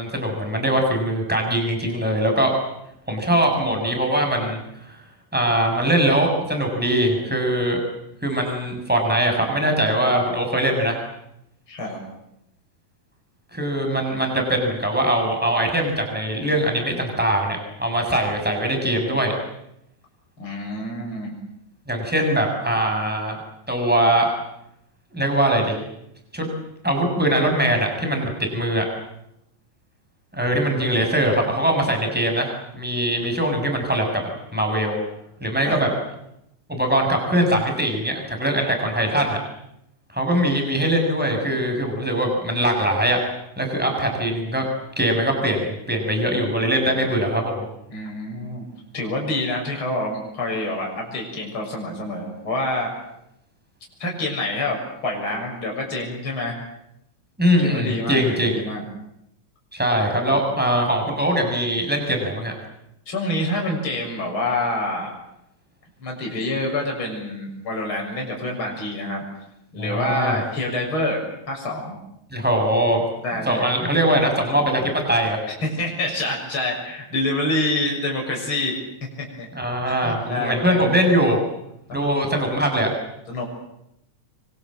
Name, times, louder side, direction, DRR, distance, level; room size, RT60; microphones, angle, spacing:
voice 1, 0.0-2.5 3.1-4.6 5.3-7.8 8.2-11.0 13.5-19.3 21.9-23.4 23.7-24.3 25.1-25.8 26.3-26.5 26.8-28.9 30.3-32.5 32.7-34.2 34.5-35.0 35.4-35.9 36.7-39.4 40.1-43.2 43.6-44.7 45.0-47.7 57.4-58.5 59.7-62.5 69.8-70.4 72.3-73.1 73.5-75.4 79.5-81.4 81.9-82.9, right 1 dB, 5° right, 2 dB, 6.9 m, -21 dB
voice 2, 11.7-12.0 20.4-21.3 35.7-35.8 46.8-46.9 47.9-48.6 48.9-52.9 54.0-56.6 57.6-58.8 63.1-65.1 66.0-69.2 69.7-72.0 73.2-73.7 75.5-78.8 79.2-79.5 79.9-80.8 81.9-82.6 83.3-83.4, left 1 dB, 40° left, 0 dB, 7.7 m, -27 dB
28.0 x 24.5 x 7.8 m, 0.80 s
omnidirectional pair, 3.4 m